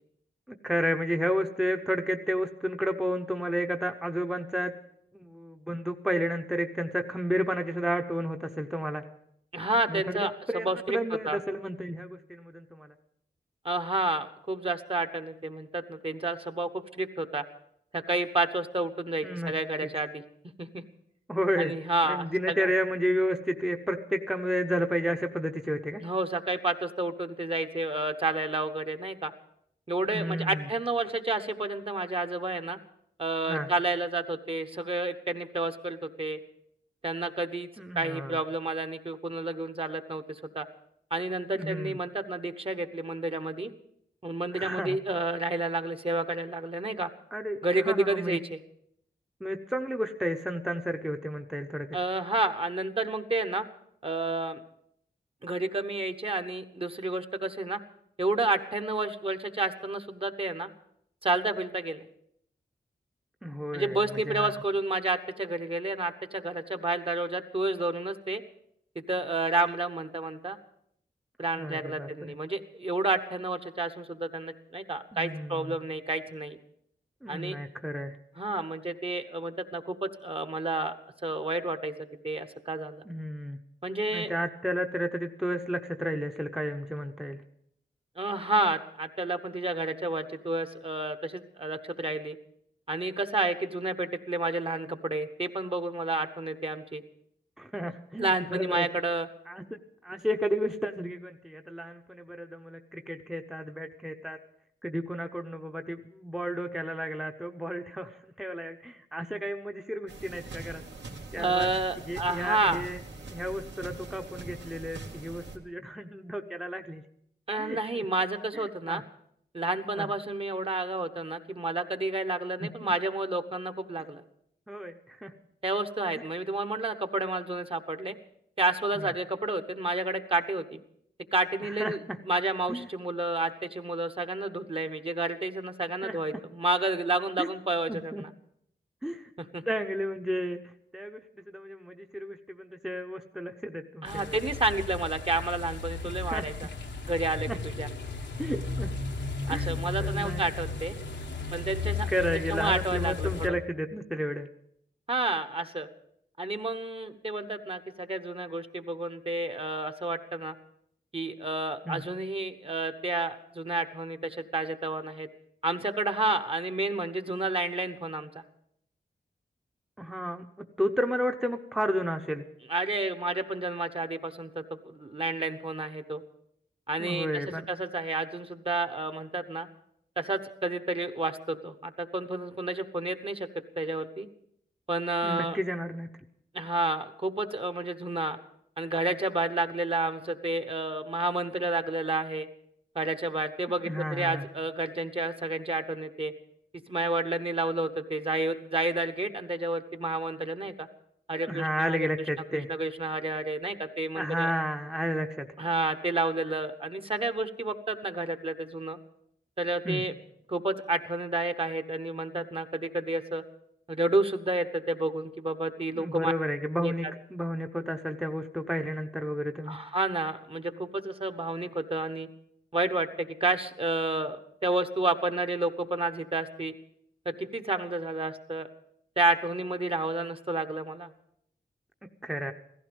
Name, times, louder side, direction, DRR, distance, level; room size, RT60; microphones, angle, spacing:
voice 1, 0.5-4.7 5.1-9.0 9.9-12.9 19.2-19.5 21.3-21.7 22.0-26.0 30.1-30.7 33.5-33.7 37.8-38.4 41.6-42.0 44.5-45.0 47.3-48.4 49.4-51.9 63.4-64.5 71.6-72.1 75.1-75.8 77.2-78.2 83.1-83.6 84.1-87.4 97.6-98.9 99.5-99.6 100.0-104.4 104.8-110.8 111.3-111.7 112.1-113.0 113.3-117.0 117.6-118.0 118.5-119.0 120.0-120.1 122.6-122.9 124.7-125.3 128.9-129.1 131.6-132.2 132.7-132.9 136.0-136.2 137.4-137.5 137.9-138.2 139.0-139.3 139.7-140.6 140.9-141.2 141.5-144.4 146.3-146.5 147.5-147.6 148.4-148.9 149.5-150.5 152.1-154.5 161.9-162.0 170.0-172.4 177.0-177.6 185.2-186.1 193.8-194.4 201.5-202.7 204.2-205.5 209.8-210.0 216.0-219.8 232.2-232.5, equal, ahead, 4 dB, 0.8 m, -32 dB
voice 2, 9.5-11.4 13.6-17.4 17.9-20.2 20.6-20.8 21.6-22.7 26.0-29.3 29.9-32.8 33.2-36.4 37.0-37.7 37.9-40.7 41.1-43.7 44.2-47.1 47.6-48.6 51.9-53.7 54.0-54.6 55.4-57.8 58.2-60.7 61.2-62.0 63.7-68.4 69.1-70.6 71.4-76.6 77.3-77.5 78.4-80.9 81.2-81.9 82.2-83.0 83.8-84.3 88.2-92.4 92.9-97.0 98.2-99.3 111.4-112.8 117.5-119.0 119.5-124.2 125.6-128.1 128.6-130.8 131.3-132.0 132.3-138.3 139.4-139.6 144.0-146.5 147.1-147.9 149.5-151.0 151.5-152.1 152.3-153.6 155.1-155.9 156.4-160.5 161.1-165.3 165.6-168.4 172.7-176.2 176.9-179.7 180.2-183.5 183.8-184.3 184.9-185.6 186.5-188.4 188.8-192.5 192.9-196.3 196.9-200.9 201.3-202.1 202.5-204.5 205.6-209.0 209.6-210.1 210.5-213.4 213.9-216.3 216.8-217.1 219.7-222.3 222.7-226.7 227.2-228.7 229.2-231.1, right 2 dB, 30° right, 7 dB, 1.1 m, -30 dB
sound 1, 110.1-115.6, right 2 dB, 80° right, 2.4 m, -43 dB
sound 2, 144.1-153.5, left 4 dB, 90° left, 1.3 m, -35 dB
16.5 x 15.0 x 5.3 m, 0.70 s
wide cardioid pair, 100°, 18 cm